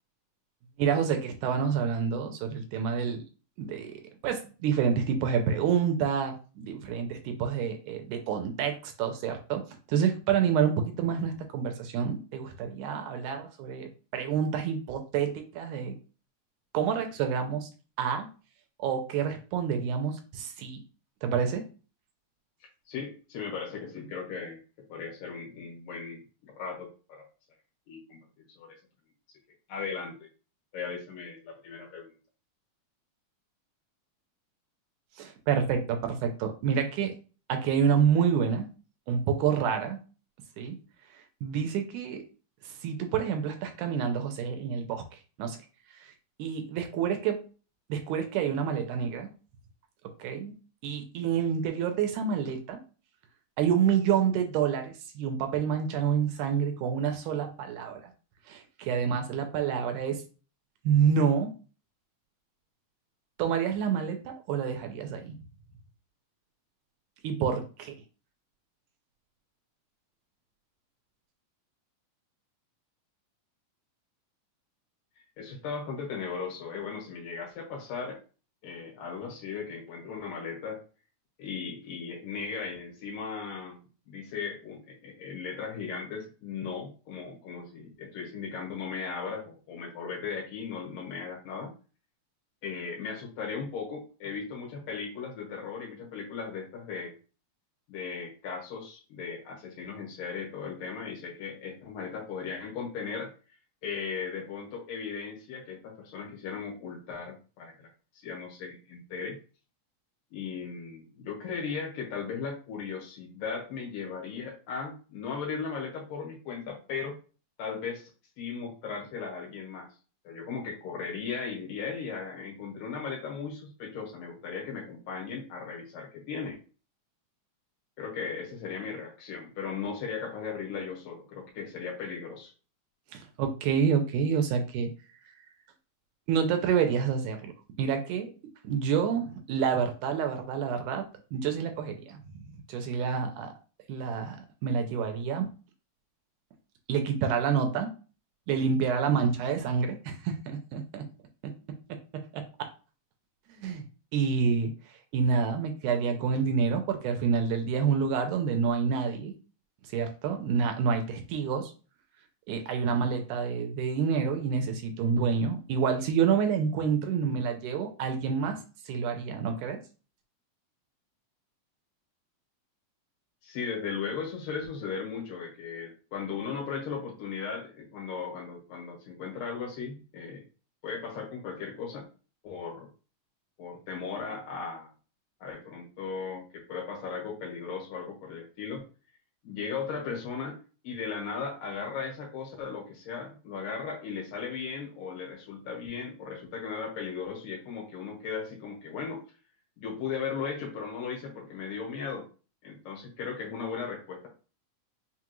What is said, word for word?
Mira, José, que estábamos hablando sobre el tema del, de, pues, diferentes tipos de preguntas, diferentes tipos de, eh, de contextos, ¿cierto? Entonces, para animar un poquito más nuestra conversación, ¿te gustaría hablar sobre preguntas hipotéticas de cómo reaccionamos a o qué responderíamos si? ¿Te parece? Sí, sí, me parece que sí. Creo que, que podría ser un, un buen rato para pasar y compartir sobre esa pregunta. Así que adelante, realízame la primera pregunta. Perfecto, perfecto. Mira que aquí hay una muy buena, un poco rara, ¿sí? Dice que si tú, por ejemplo, estás caminando, José, en el bosque, no sé, y descubres que, descubres que hay una maleta negra, ¿ok? Y, y en el interior de esa maleta hay un millón de dólares y un papel manchado en sangre con una sola palabra, que además la palabra es no. ¿Tomarías la maleta o la dejarías ahí? ¿Y por qué? Eso está bastante tenebroso, ¿eh? Bueno, si me llegase a pasar eh, algo así de que encuentro una maleta y, y es negra y encima dice un- eh, eh, en letras gigantes no, como, como si estuviese indicando no me abras o, o mejor vete de aquí, no, no me hagas nada. Eh, me asustaría un poco. He visto muchas películas de terror y muchas películas de estas de, de casos de asesinos en serie y todo el tema, y sé que estas maletas podrían contener eh, de pronto evidencia que estas personas quisieran ocultar para que la policía no se entere. Y mm, yo creería que tal vez la curiosidad me llevaría a no abrir la maleta por mi cuenta, pero tal vez sí mostrársela a alguien más. O sea, yo como que correría y diría, hey, ah, encontré una maleta muy sospechosa, me gustaría que me acompañen a revisar qué tiene. Creo que esa sería mi reacción, pero no sería capaz de abrirla yo solo. Creo que sería peligroso. Ok, ok, o sea que no te atreverías a hacerlo. Mira que yo, la verdad, la verdad, la verdad, yo sí la cogería. Yo sí la, la, me la llevaría, le quitaría la nota, le limpiara la mancha de sangre y, y nada, me quedaría con el dinero porque al final del día es un lugar donde no hay nadie, ¿cierto? Na- no hay testigos, eh, hay una maleta de, de dinero y necesito un dueño. Igual si yo no me la encuentro y no me la llevo, alguien más sí lo haría, ¿no crees? Sí, desde luego eso suele suceder mucho, de que cuando uno no aprovecha la oportunidad, eh, cuando, cuando, cuando se encuentra algo así, eh, puede pasar con cualquier cosa por, por temor a, a, a de pronto que pueda pasar algo peligroso, algo por el estilo. Llega otra persona y de la nada agarra esa cosa, lo que sea, lo agarra y le sale bien o le resulta bien o resulta que no era peligroso y es como que uno queda así como que, bueno, yo pude haberlo hecho, pero no lo hice porque me dio miedo. Entonces creo que es una buena respuesta.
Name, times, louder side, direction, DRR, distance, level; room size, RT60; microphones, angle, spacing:
voice 1, 0.8-3.2 3.6-16.0 16.7-17.7 18.0-18.3 18.8-20.8 21.2-21.6 35.2-37.1 37.5-38.7 39.1-40.0 40.6-40.8 41.4-42.2 42.6-45.0 45.4-45.6 45.9-46.1 46.4-47.4 47.9-49.3 50.2-50.5 50.8-52.8 53.6-58.0 58.5-60.2 60.8-61.5 63.4-65.3 67.2-68.0 133.1-134.9 136.3-138.3 138.6-141.1 141.3-143.5 143.9-145.5 146.9-147.9 148.5-151.1 151.4-151.5 151.9-152.5 153.5-153.8 154.1-154.7 155.1-159.4 159.9-161.7 162.5-168.6 168.9-169.8, right 7 dB, 80° right, 6 dB, 2.0 m, -28 dB
voice 2, 22.9-24.6 24.9-27.2 27.9-28.2 28.6-28.8 29.7-30.3 30.7-32.1 75.4-78.2 78.6-80.8 81.4-83.8 84.1-91.7 92.6-97.1 97.9-103.3 103.8-107.9 108.2-109.4 110.3-117.2 117.6-118.1 118.4-119.9 120.2-126.6 128.0-132.5 173.4-180.4 180.8-182.1 182.4-182.9 183.6-184.9 185.4-188.9 189.4-190.6 190.8-199.2 199.8-202.3 202.6-204.3, left 5 dB, 80° left, -1 dB, 2.9 m, -37 dB
5.6 x 2.4 x 3.0 m, 0.35 s
omnidirectional pair, 3.7 m